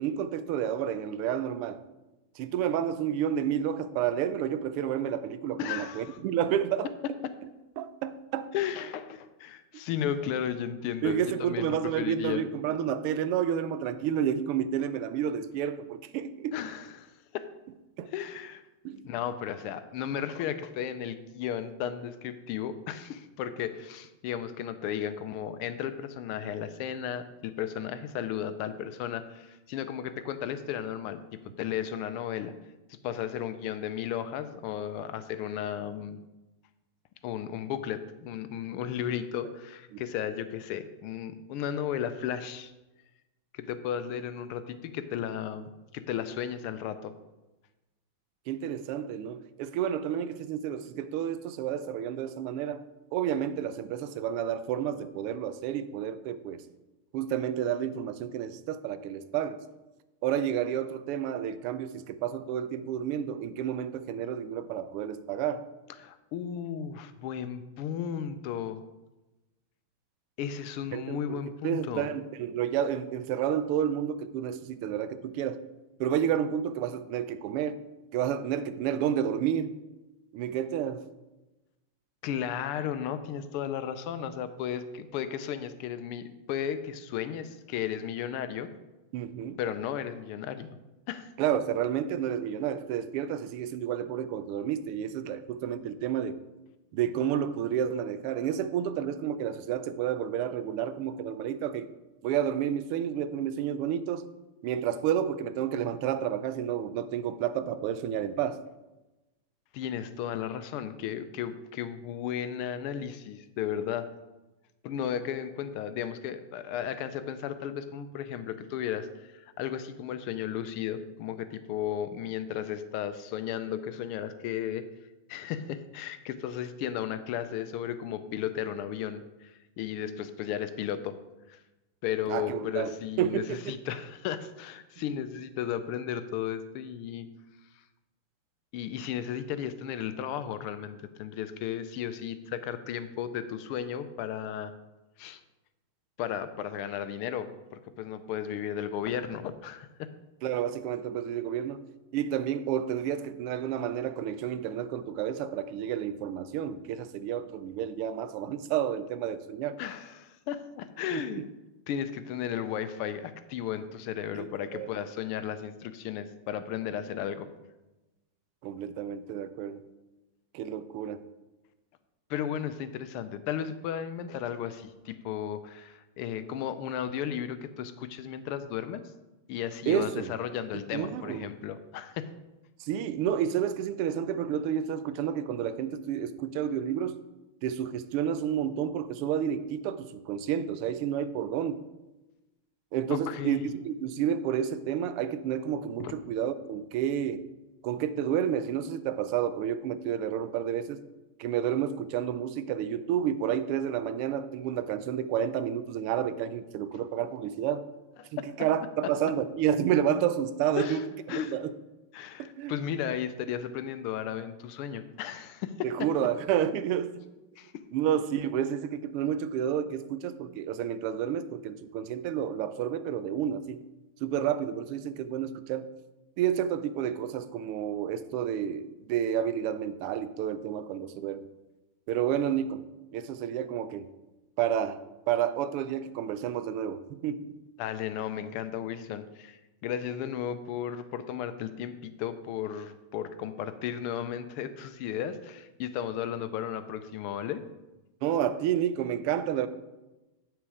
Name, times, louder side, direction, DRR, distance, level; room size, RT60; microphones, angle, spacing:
voice 1, 0.0-1.8 2.4-6.9 7.8-8.5 11.0-16.6 18.0-18.1 18.8-19.1 39.9-40.0 48.5-52.8 53.1-56.6 57.1-59.6 60.2-65.6 70.9-75.6 76.0-77.8 78.1-79.7 80.3-81.0 89.1-89.6 91.4-96.4 96.9-101.9 102.2-104.3 104.6-108.6 132.3-132.9 133.2-133.8 150.4-151.8 152.1-159.8 161.1-161.4 164.4-164.5 164.7-164.9 168.6-169.8 170.5-171.2 179.9-180.3 180.9-181.5 182.8-187.2 187.6-191.8 192.9-197.4 197.8-201.0 201.4-207.9 208.3-211.0 211.3-211.7 212.4-212.7 215.8-217.2 217.9-223.8 224.2-225.9 226.4-231.4 232.1-232.8 233.1-234.1 234.6-235.0 235.3-237.5 248.2-249.7, right 9 dB, 85° right, 13 dB, 1.5 m, -30 dB
voice 2, 5.6-6.2 8.5-12.5 16.5-17.5 18.1-18.6 19.0-32.5 33.0-36.2 37.2-42.7 43.5-47.1 66.0-68.8 70.4-72.1 82.2-88.7 89.6-90.8 91.1-91.3 109.7-114.1 114.8-124.9 125.3-131.2 131.5-131.6 132.0-137.3 138.7-144.7 145.2-145.4 146.2-150.1 159.8-161.5 161.9-167.5 172.3-179.0 179.5-182.3 193.1-193.7 196.0-196.1 208.4-208.7 210.8-211.0 211.3-211.5 212.1-215.9 217.6-217.8 237.8-247.6, left 9 dB, 85° left, 11 dB, 1.5 m, -34 dB
8.7 x 6.2 x 4.8 m, 1.0 s
omnidirectional pair, 2.4 m